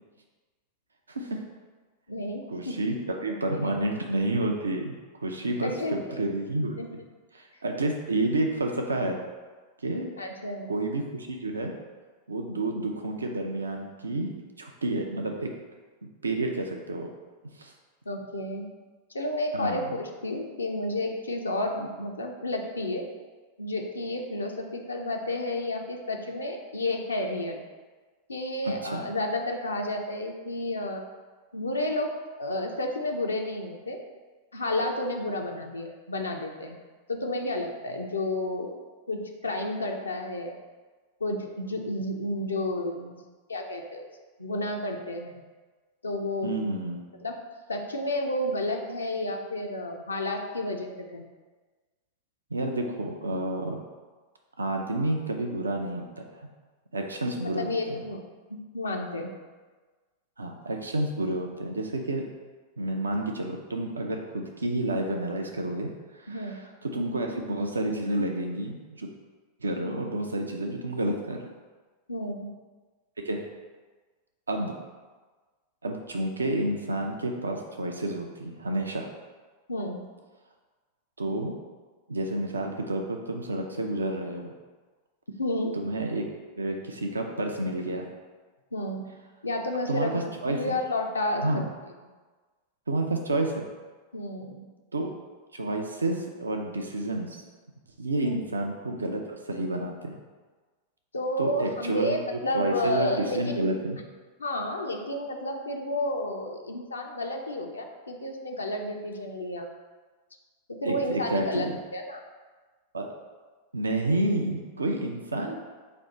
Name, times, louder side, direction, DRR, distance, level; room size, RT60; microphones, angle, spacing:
voice 1, 1.1-1.4 2.5-3.0 3.2-7.0 7.3-9.2 9.8-10.1 10.7-11.7 12.3-15.5 16.2-17.1 17.5-17.7 19.5-20.0 28.7-29.0 46.4-47.0 52.5-53.8 54.6-56.5 56.9-58.0 60.4-62.2 62.8-69.1 69.6-71.5 73.3-73.4 74.5-74.8 75.8-79.1 81.2-81.6 82.1-84.5 85.7-86.3 86.6-88.1 89.9-90.8 91.4-91.7 92.9-93.6 94.9-95.1 95.5-97.4 98.0-100.1 101.4-102.2 102.5-104.0 110.9-111.8 112.9-113.1 113.7-115.6, right 2 dB, 75° right, 3 dB, 0.3 m, -30 dB
voice 2, 2.1-2.9 3.5-3.7 5.6-5.9 6.8-6.9 10.2-10.7 18.1-18.7 19.1-23.1 23.6-27.6 28.3-31.0 31.5-32.1 32.4-34.0 34.5-36.8 37.1-38.8 39.1-40.6 41.2-43.2 43.5-44.1 44.4-45.4 46.0-46.6 47.2-47.4 47.7-51.2 57.4-58.2 58.5-59.3 66.3-66.6 72.1-72.5 79.7-80.0 85.4-85.7 88.7-89.1 89.4-91.4 94.1-94.7 98.2-98.3 101.1-103.4 104.4-109.7 110.7-111.7 111.9-112.2, left 1 dB, 75° left, 2 dB, 0.4 m, -31 dB
4.2 x 2.5 x 4.2 m, 1.4 s
figure-of-eight pair, 90°, 0 cm